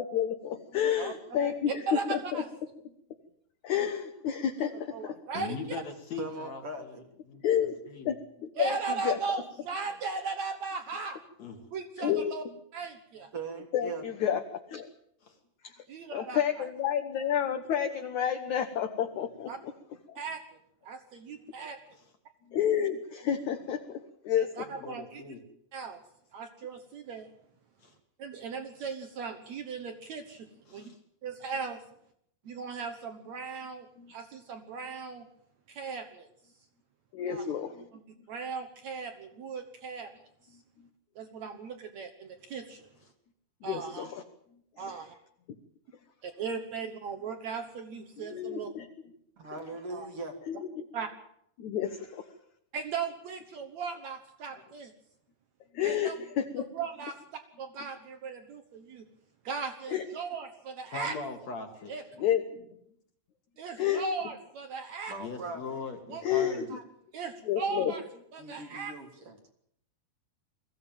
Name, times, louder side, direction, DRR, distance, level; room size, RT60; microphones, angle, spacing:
voice 1, 0.0-1.7 2.1-2.4 3.6-5.2 7.4-7.8 8.1-8.8 9.0-9.2 12.0-12.4 13.7-14.9 15.6-15.7 16.1-19.5 22.5-24.5 30.9-31.0 34.0-34.1 37.1-37.9 43.6-44.2 44.8-44.9 48.2-48.9 50.5-50.7 51.6-52.2 55.7-56.7 59.9-60.0 62.2-62.7 63.8-64.0 66.2-66.8 67.5-67.9, left 9 dB, 65° left, 5 dB, 1.9 m, -30 dB
voice 2, 1.4-2.5 4.6-5.6 8.6-11.2 11.7-12.4 12.7-13.3 15.9-16.6 19.5-19.6 20.2-20.4 20.8-21.8 24.6-25.2 25.7-26.0 26.3-27.3 28.2-30.9 31.2-31.8 32.5-35.3 35.7-36.3 37.3-37.5 37.9-38.0 38.3-40.1 41.2-42.9 43.6-44.1 44.8-45.2 46.2-48.7 49.9-50.1 50.9-51.1 52.7-54.9 55.8-56.2 56.6-59.0 59.4-61.2 61.9-62.0 63.6-65.2 66.1-66.2 66.7-66.8 67.1-68.0 68.3-69.3, right 5 dB, 70° right, 7 dB, 1.6 m, -37 dB
voice 3, 5.3-7.0 7.3-8.1 11.4-11.6 15.2-15.4 24.7-25.4 27.8-27.9 30.7-31.0 60.9-61.9 65.2-66.7, left 4 dB, 45° left, 4 dB, 2.7 m, -40 dB
voice 4, 6.2-7.1 13.3-14.0 49.4-50.4 65.1-65.8 68.4-69.5, right 3 dB, 50° right, 4 dB, 1.9 m, -40 dB
22.5 x 15.5 x 9.1 m, 0.74 s
omnidirectional pair, 5.0 m